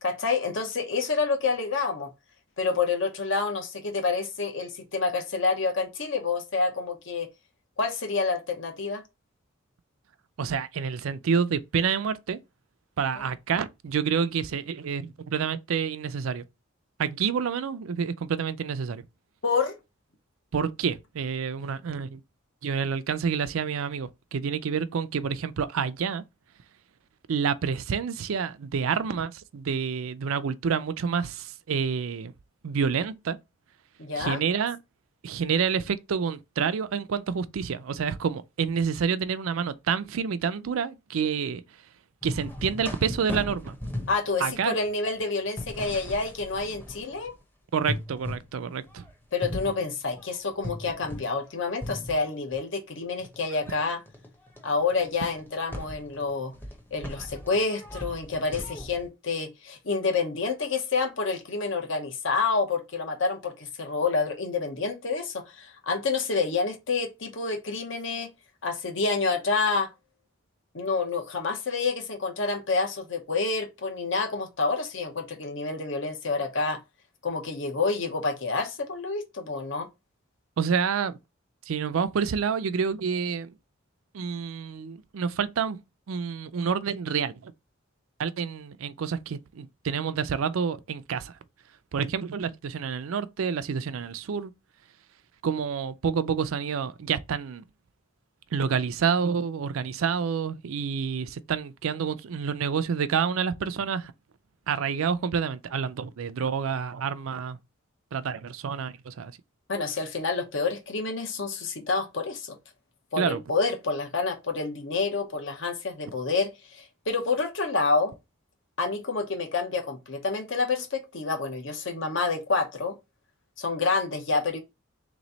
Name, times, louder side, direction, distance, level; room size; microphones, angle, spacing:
voice 1, 0.0-2.1 2.6-7.3 7.8-9.0 19.4-19.7 34.0-34.4 44.1-47.3 49.3-54.0 54.6-56.5 56.9-68.3 68.6-69.9 70.7-76.8 77.2-79.9 109.7-112.6 113.1-118.1 118.8-123.0 123.6-124.6, left 4 dB, 60° left, 0.9 m, -28 dB
voice 2, 10.4-12.4 13.0-16.4 17.0-19.0 20.5-22.2 22.6-26.2 27.3-32.3 32.6-33.4 34.2-34.8 35.2-41.6 42.2-43.8 44.4-44.7 47.7-49.0 80.6-81.2 81.7-83.5 84.1-85.8 86.1-87.5 88.2-91.3 91.9-94.5 95.4-97.6 98.5-104.1 104.7-107.6 108.1-109.3 113.2-113.4, right 6 dB, 80° right, 0.4 m, -28 dB
sound 1, 42.2-47.4 47.8-48.5 48.8-51.5 51.8-52.6 53.2-59.1, left 1 dB, 10° left, 0.7 m, -38 dB
3.4 x 3.1 x 3.9 m
head